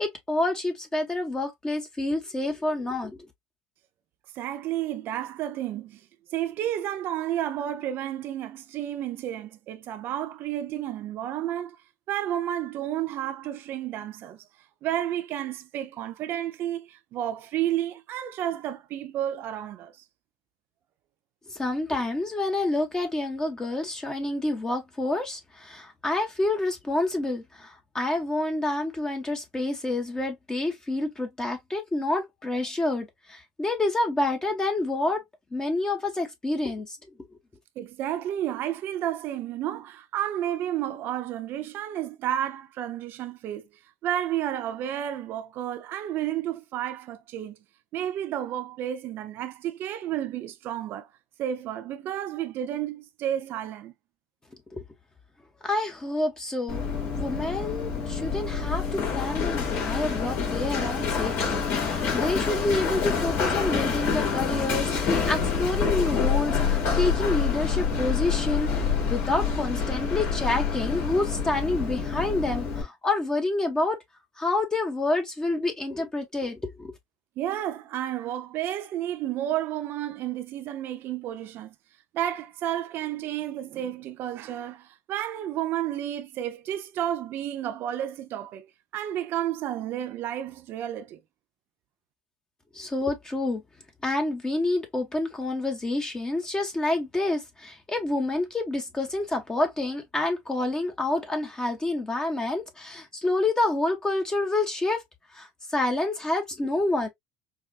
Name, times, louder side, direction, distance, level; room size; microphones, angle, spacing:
voice 1, 0.0-3.3 21.5-35.2 35.5-37.0 54.7-54.8 55.6-56.9 57.2-74.0 74.4-76.9 92.7-93.6 94.0-105.0 105.3-107.1, left 2 dB, 15° left, 1.4 m, -28 dB
voice 2, 4.3-6.0 6.3-11.8 12.1-14.4 14.8-19.9 37.8-43.6 44.0-47.6 47.9-51.1 51.4-53.9 77.4-81.7 82.1-91.2, right 11 dB, 60° right, 0.6 m, -31 dB
Run, 56.7-72.8, left 6 dB, 60° left, 2.4 m, -27 dB
4.8 x 2.6 x 2.4 m
supercardioid pair, 95°, 4 cm